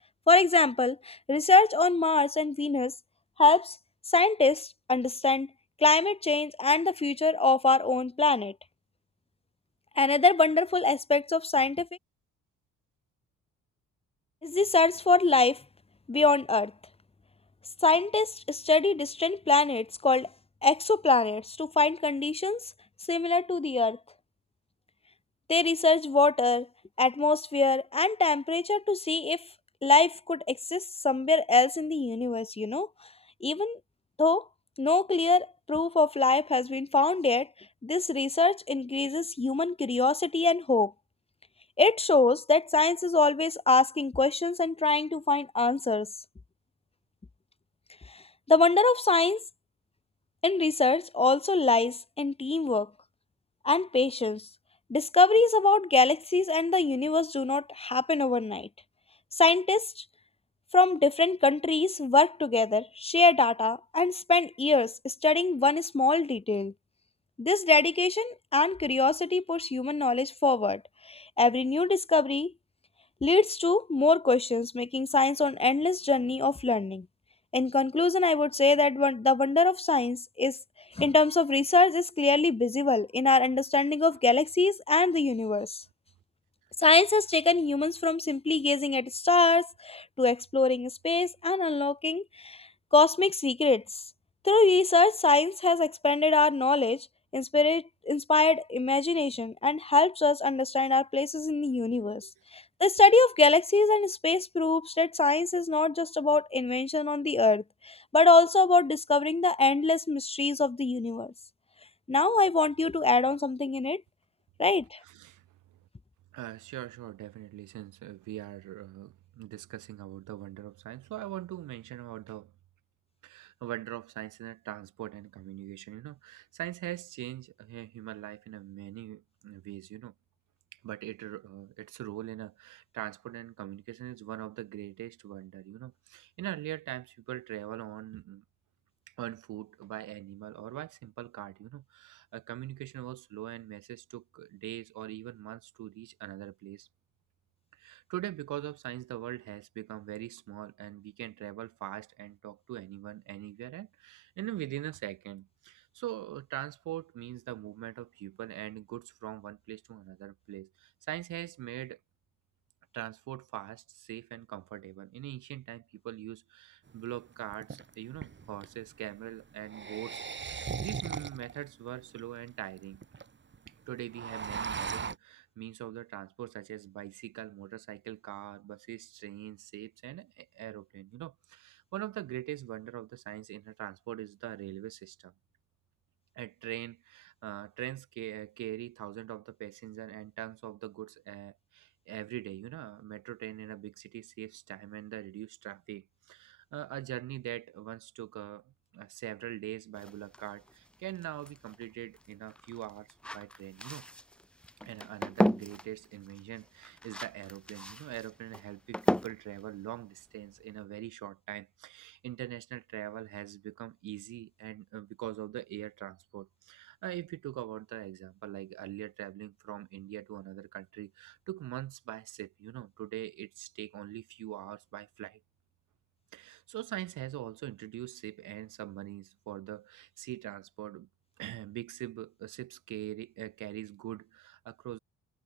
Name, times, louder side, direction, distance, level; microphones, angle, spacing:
voice 1, 0.3-2.9 3.4-3.8 4.1-5.5 5.8-8.5 10.0-11.9 14.4-15.6 16.1-16.7 17.8-20.3 20.6-22.7 23.1-24.0 25.5-26.7 27.0-29.4 29.8-32.9 33.4-33.8 34.2-34.4 34.8-37.5 37.8-40.9 41.8-46.1 48.5-49.4 50.4-52.9 53.6-54.5 54.9-58.7 59.3-60.0 60.7-66.7 67.4-70.8 71.1-72.5 73.2-77.0 77.5-80.6 81.0-85.8 86.8-94.0 94.4-97.1 97.3-111.3 112.1-114.0 114.6-115.0, left 3 dB, 20° left, 1.6 m, -24 dB
voice 2, 115.0-115.8 116.3-122.5 123.2-130.1 130.7-138.4 139.1-146.9 147.7-162.0 162.9-173.0 173.9-185.3 186.4-203.1 203.3-204.0 204.8-225.4 226.3-231.1 231.4-235.0, right 14 dB, 85° right, 5.8 m, -42 dB
sound 1, 166.9-167.0 167.5-168.7 169.6-171.6 172.2-172.3 172.5-172.6 172.8-173.2 173.5-173.7 174.0-175.1, right 6 dB, 40° right, 2.7 m, -37 dB
sound 2, 199.9-210.8, left 1 dB, 5° left, 2.8 m, -36 dB
cardioid pair, 90°, 30 cm